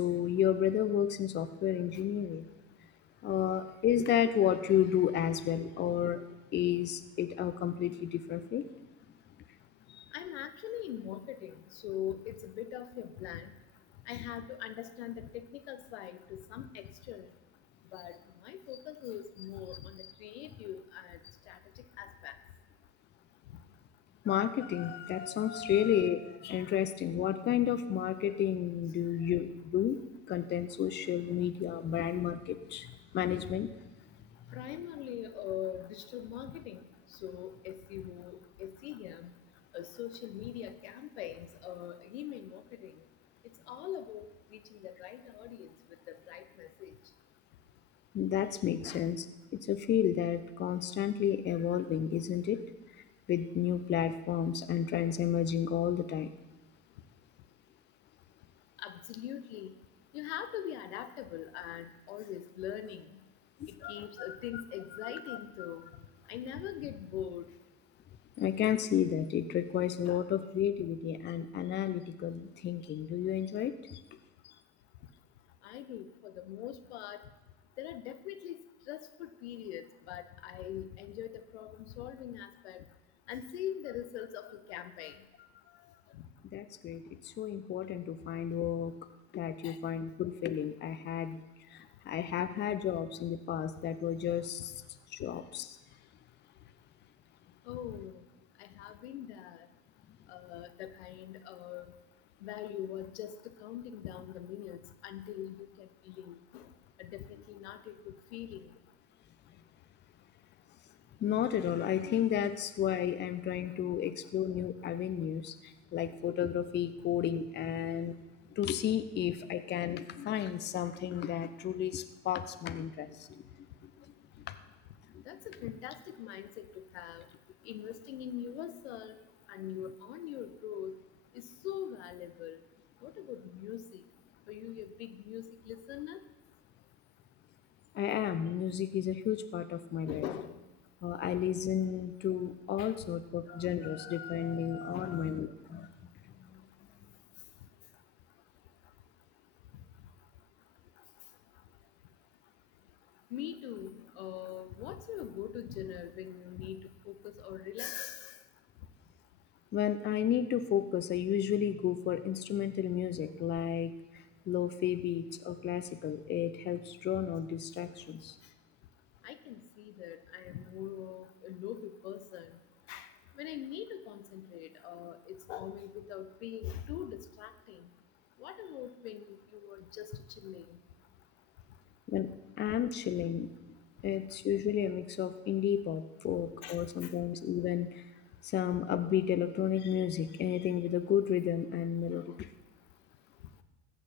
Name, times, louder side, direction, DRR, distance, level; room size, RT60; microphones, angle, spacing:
voice 1, 0.0-2.5 3.2-6.3 6.5-8.6 9.9-10.0 24.2-30.0 30.3-33.7 34.5-34.6 48.1-49.2 49.5-52.6 53.3-56.3 63.6-63.9 64.2-64.3 65.0-65.4 68.4-74.0 86.5-88.9 89.3-91.4 91.7-94.7 95.1-95.8 111.2-118.1 118.6-123.4 123.8-123.9 124.5-124.6 125.1-125.2 137.9-140.3 141.0-145.9 159.7-163.9 164.5-168.3 182.1-182.3 182.6-183.5 184.0-188.0 188.4-192.5, left 10 dB, 30° left, 11 dB, 0.8 m, -32 dB
voice 2, 10.1-13.5 14.1-17.3 17.9-21.2 21.5-22.4 34.5-39.3 39.7-43.0 43.7-44.3 44.5-45.7 46.1-47.0 48.8-49.0 58.8-59.7 60.1-63.2 63.9-65.9 66.3-67.5 70.0-70.5 75.6-77.3 77.8-78.6 78.9-82.8 83.3-85.2 86.1-86.2 89.6-89.8 97.7-98.2 98.6-99.7 100.3-101.9 102.4-106.7 107.0-108.7 125.3-127.3 127.6-129.2 129.5-130.9 131.3-132.6 133.0-134.0 134.5-136.2 140.1-140.6 142.8-142.9 144.9-145.2 153.3-158.4 169.2-172.6 172.9-173.1 173.4-177.9 178.4-180.8 186.6-187.1 192.1-192.2, left 11 dB, 65° left, 10 dB, 0.9 m, -42 dB
20.5 x 8.1 x 4.3 m, 1.1 s
figure-of-eight pair, 75°, 35 cm